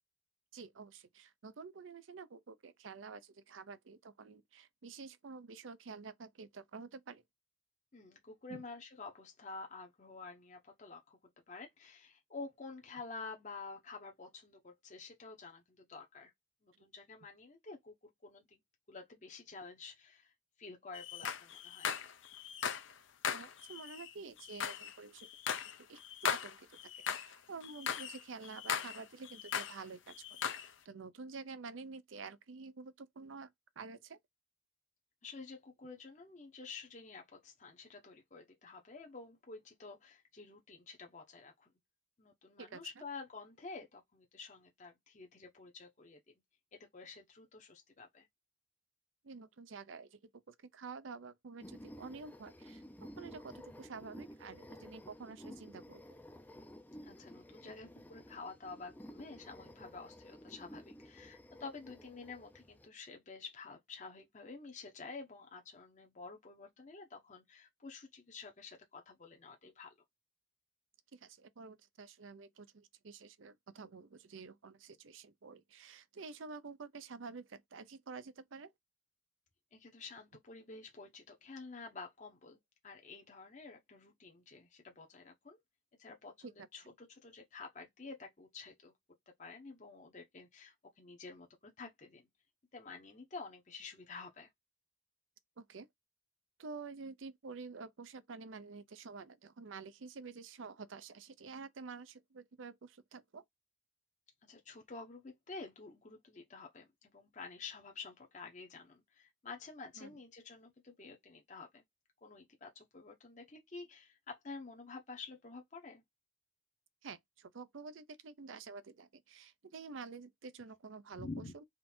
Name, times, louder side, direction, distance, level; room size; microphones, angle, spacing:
voice 1, 0.5-7.2 8.5-8.6 23.3-25.3 25.8-34.2 42.6-42.8 49.2-56.0 71.1-78.7 86.4-86.7 95.6-95.9 96.6-103.4 110.0-110.2 117.0-121.6, right 4 dB, 80° right, 0.6 m, -49 dB
voice 2, 7.9-11.2 11.5-16.3 16.6-18.6 18.9-20.3 20.6-21.9 35.2-41.7 42.2-46.2 46.7-48.3 57.0-69.9 79.7-82.6 82.8-85.6 86.0-88.9 89.4-92.2 92.7-94.5 104.4-111.8 112.2-116.0 121.2-121.5, left 4 dB, 40° left, 0.8 m, -50 dB
sound 1, 20.9-23.0 23.2-27.3 27.6-29.8 30.1-30.7, left 7 dB, 75° left, 0.6 m, -39 dB
sound 2, 51.6-62.9, equal, 10° left, 0.4 m, -53 dB
3.7 x 2.6 x 4.3 m
head